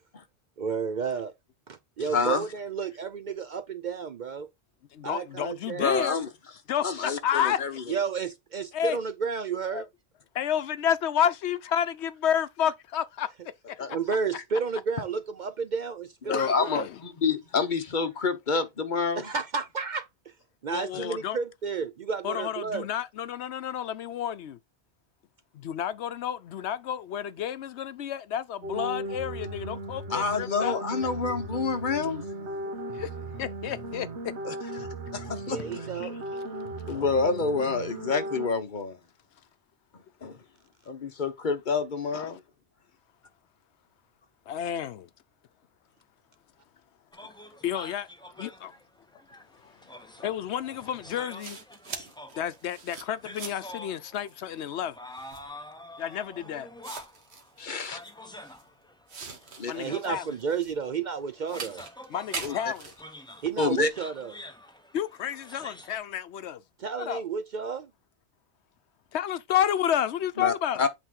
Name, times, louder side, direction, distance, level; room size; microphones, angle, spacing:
voice 1, 0.6-1.3 1.7-4.5 5.0-5.8 7.9-9.9 13.9-16.9 19.2-20.1 20.6-22.9 35.5-36.2 59.7-61.8 63.4-64.3 66.8-67.9, right 5 dB, 55° right, 0.6 m, -31 dB
voice 2, 2.0-2.5 5.8-6.3 6.8-7.9 13.8-13.9 16.3-19.3 20.9-21.0 30.1-32.2 34.4-35.9 36.9-39.0 40.2-40.4 40.9-42.4 57.6-58.0 59.6-59.7 62.4-62.6 63.6-63.9 70.4-70.9, left 4 dB, 45° left, 1.1 m, -28 dB
voice 3, 4.9-6.2 6.7-7.6 8.7-9.0 9.7-9.8 10.3-13.3 13.7-13.9 16.3-16.9 20.7-21.4 22.2-24.6 25.5-30.8 32.6-33.1 33.4-34.3 36.0-36.1 42.1-42.3 44.5-45.1 47.6-48.1 48.4-48.7 50.2-51.6 52.4-55.0 56.0-56.7 59.7-60.3 62.1-62.9 64.9-66.6 67.0-67.2 69.1-70.8, left 9 dB, 80° left, 0.9 m, -30 dB
sound 1, 28.6-38.5, right 1 dB, 90° right, 1.5 m, -37 dB
sound 2, 47.1-66.0, left 1 dB, 5° left, 0.8 m, -47 dB
sound 3, 50.8-50.9 51.4-53.8 54.1-54.5 55.1-55.5 56.2-56.3 56.8-58.6 59.1-60.8 61.5-63.8, right 5 dB, 75° right, 1.4 m, -42 dB
8.1 x 3.6 x 3.7 m
omnidirectional pair, 1.1 m